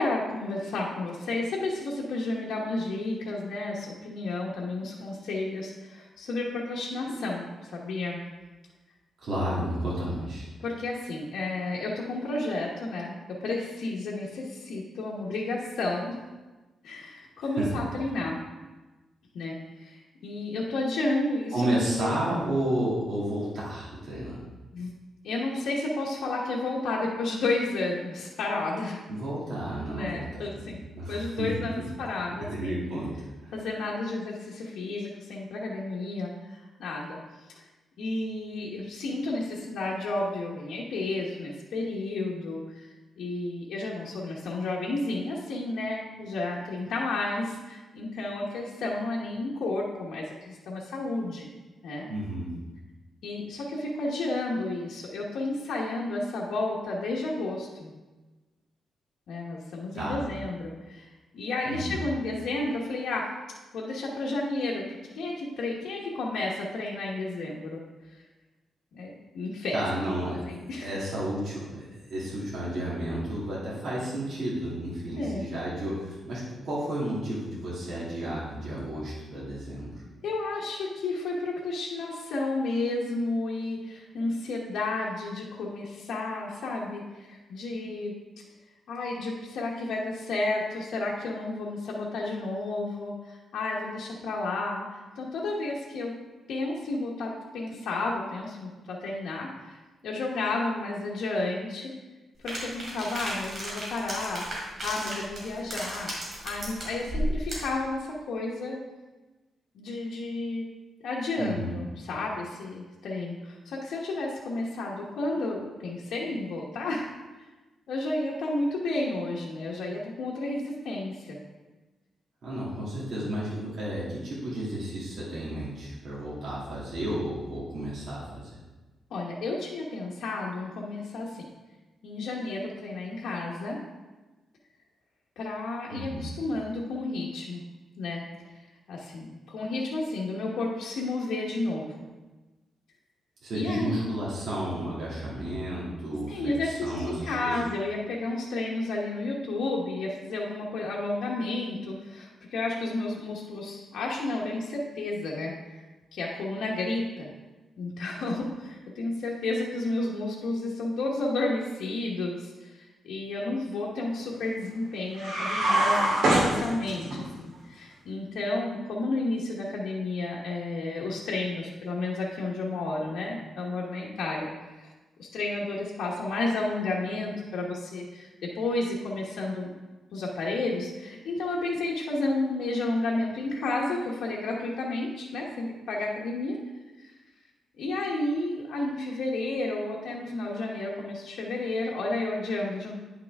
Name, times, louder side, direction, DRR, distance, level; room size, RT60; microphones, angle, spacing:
voice 1, 0.0-8.2 10.6-16.2 16.8-18.4 19.3-22.4 24.7-24.9 25.2-29.0 29.9-32.8 33.5-37.2 38.0-42.9 43.2-51.5 51.8-52.1 53.2-57.9 59.3-61.1 61.3-63.3 63.7-67.8 68.1-68.2 68.9-69.8 70.5-70.9 75.2-75.4 80.2-88.1 88.9-94.9 95.2-96.2 96.5-99.8 100.0-101.9 102.4-106.1 106.4-108.8 109.7-110.6 111.0-117.1 117.9-121.4 129.1-131.5 132.0-133.8 135.4-137.6 138.0-138.2 138.9-142.0 143.5-144.1 146.3-155.8 156.1-157.3 157.8-174.5 174.8-174.9 175.2-179.7 180.1-186.6 187.0-187.1 187.8-192.9, left 2 dB, 85° left, -4 dB, 1.1 m, -32 dB
voice 2, 9.2-10.5 17.4-17.8 21.5-24.4 29.1-30.2 30.5-31.7 32.5-33.5 52.1-52.5 59.9-60.2 61.7-62.0 69.7-70.4 70.8-79.9 111.4-111.7 122.4-128.6 135.9-136.3 143.4-147.6, right 1 dB, 60° right, -8 dB, 2.4 m, -32 dB
sound 1, 102.5-107.7, equal, 40° right, 2.6 m, -34 dB
sound 2, 165.2-167.2, right 1 dB, 80° right, 2.8 m, -24 dB
9.7 x 5.9 x 3.5 m, 1.2 s
wide cardioid pair, 140°, 0 cm